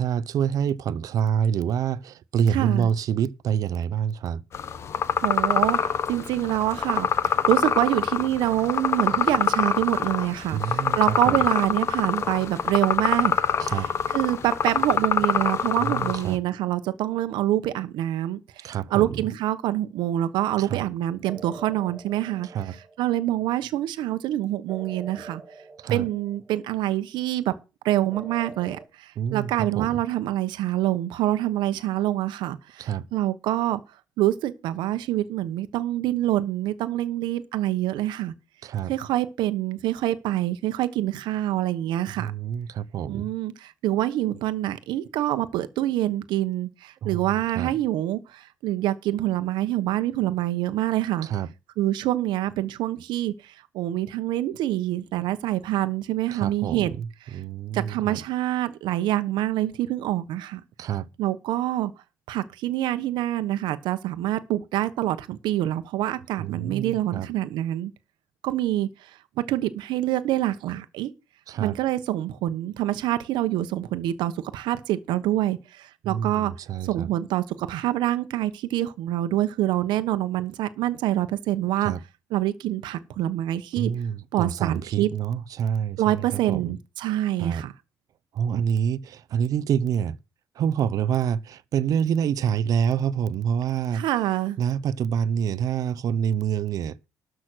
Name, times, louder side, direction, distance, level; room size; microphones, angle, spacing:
voice 1, 0.0-4.4 10.5-11.0 11.3-11.4 13.6-13.9 15.8-16.4 18.6-19.1 20.6-20.8 22.4-22.8 25.8-26.1 29.2-29.9 32.8-33.1 38.6-38.9 42.2-43.3 47.0-47.3 47.5-47.7 51.2-51.5 56.3-57.1 57.3-58.2 60.8-61.1 66.4-67.3 71.5-71.8 76.0-77.1 81.8-82.0 83.8-86.7 87.4-87.7 88.3-90.1 90.6-94.0 94.6-97.0, right 8 dB, 50° right, 0.6 m, -27 dB
voice 2, 2.5-2.9 5.2-25.4 25.9-27.5 27.8-33.8 34.2-38.3 38.9-42.3 43.1-51.3 51.8-56.9 57.2-57.4 57.7-60.6 61.2-61.9 62.3-67.9 68.4-69.2 69.5-71.1 71.6-76.5 76.8-81.9 82.3-83.9 84.3-85.1 86.0-87.7 93.9-94.6, right 14 dB, 90° right, 1.1 m, -26 dB
sound 1, 4.5-16.3, left 7 dB, 35° left, 0.9 m, -25 dB
sound 2, 21.3-23.3 24.7-26.8 28.1-28.9, right 3 dB, 10° right, 1.7 m, -44 dB
13.0 x 6.2 x 6.2 m
cardioid pair, 170°, 8 cm